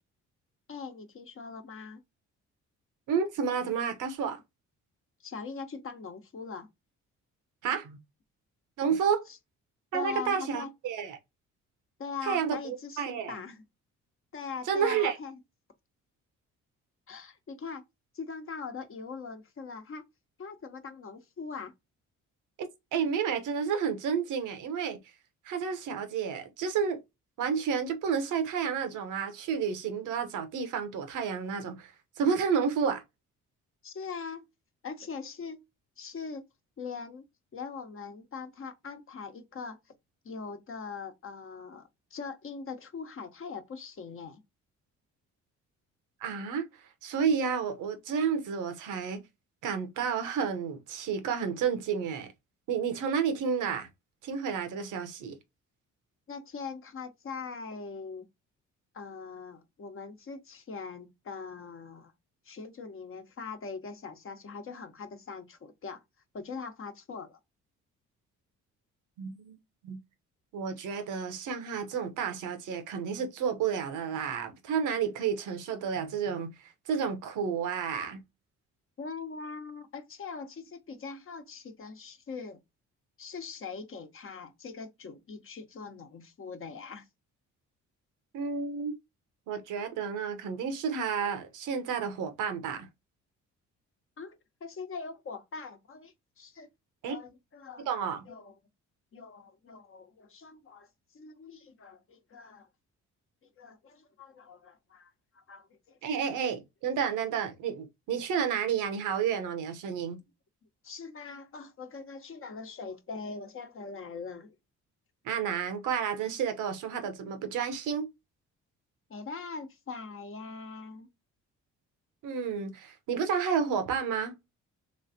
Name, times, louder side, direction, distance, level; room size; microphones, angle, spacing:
voice 1, 0.7-2.0 5.2-6.7 9.3-9.4 9.9-10.7 12.0-13.6 14.3-15.4 17.1-17.8 18.1-20.0 20.4-21.7 33.8-34.5 34.8-35.6 36.0-36.4 36.8-37.2 37.5-39.8 40.2-44.4 56.3-58.3 58.9-62.1 62.4-66.0 66.3-67.4 79.0-82.6 83.2-87.1 94.2-96.7 97.1-97.9 98.3-98.5 99.1-100.9 101.1-102.7 103.4-106.0 110.8-114.6 119.1-121.1, left 5 dB, 45° left, 0.9 m, -41 dB
voice 2, 3.1-4.4 7.6-8.0 8.8-9.3 9.9-11.2 12.2-13.4 14.6-15.2 22.6-25.0 25.4-27.0 27.4-33.0 46.2-49.2 49.6-52.3 52.7-53.9 54.2-55.4 69.2-69.6 69.8-70.0 70.5-78.2 88.3-88.9 89.5-92.9 97.0-97.2 97.8-98.3 106.0-110.2 115.2-118.1 122.2-124.3, right 7 dB, 85° right, 1.0 m, -31 dB
3.2 x 3.2 x 2.7 m
cardioid pair, 90°, 30 cm